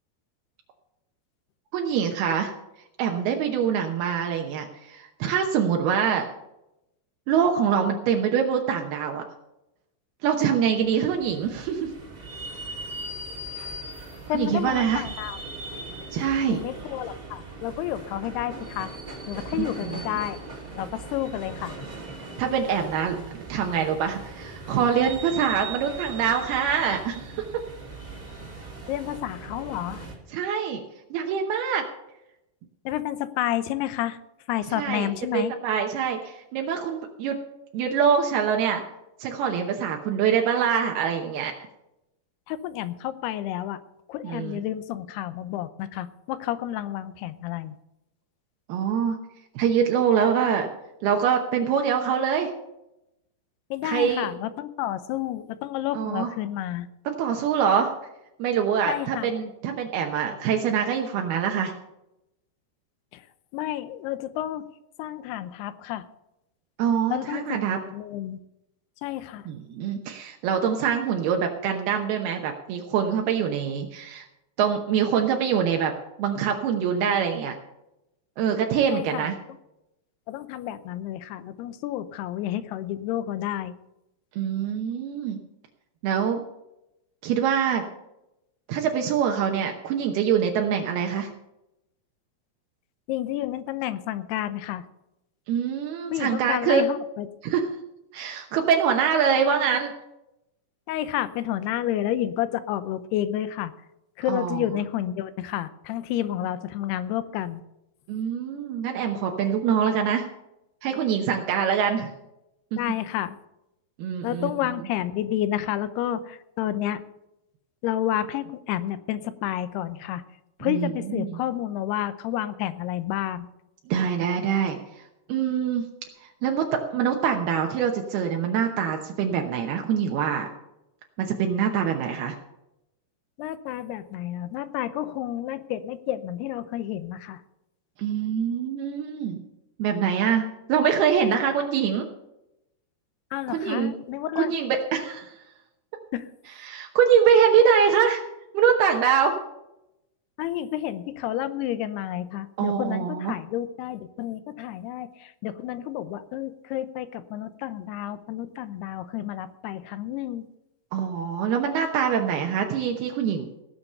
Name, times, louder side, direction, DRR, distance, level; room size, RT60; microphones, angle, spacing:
voice 1, 1.7-2.5 3.0-6.3 7.3-9.2 10.2-11.9 14.3-15.0 16.1-16.6 19.8-20.0 22.4-27.4 30.3-30.8 31.1-31.9 34.8-37.4 37.7-38.8 39.2-41.5 44.2-44.6 48.7-49.2 49.6-50.7 51.0-52.5 53.8-54.3 55.9-56.3 57.1-57.9 58.4-61.7 66.8-67.8 69.5-74.3 74.6-75.9 76.2-77.5 78.4-79.3 84.4-85.4 86.0-86.4 87.2-87.8 88.7-91.3 95.5-96.8 97.4-97.7 98.1-99.9 104.3-104.6 108.1-110.3 110.8-112.1 112.7-112.8 114.0-114.5 120.6-121.3 123.9-125.0 125.3-125.9 126.2-130.5 131.2-132.4 138.0-139.4 139.8-142.1 143.5-143.9 144.4-145.3 146.6-148.2 148.5-149.4 152.6-153.3 160.9-163.5, right 7 dB, 80° right, 3 dB, 2.9 m, -24 dB
sound 1, 10.8-30.1, right 2 dB, 15° right, 2.1 m, -39 dB
voice 2, 14.3-15.4 16.5-18.9 19.3-20.4 20.7-21.7 28.9-30.1 32.9-34.2 34.5-35.5 42.5-43.8 44.1-47.8 53.7-56.9 58.9-59.3 63.1-63.2 63.5-64.7 65.0-66.1 67.1-67.6 67.9-68.4 69.0-69.5 78.9-79.3 80.3-83.8 93.1-94.9 96.1-97.3 100.9-103.7 104.2-107.6 112.8-113.4 114.2-117.0 117.8-120.2 120.6-123.5 133.4-137.4 143.3-144.5 146.1-146.3 150.4-160.5, left 12 dB, 85° left, 13 dB, 2.8 m, -30 dB
17.0 x 7.1 x 6.7 m, 0.89 s
omnidirectional pair, 4.6 m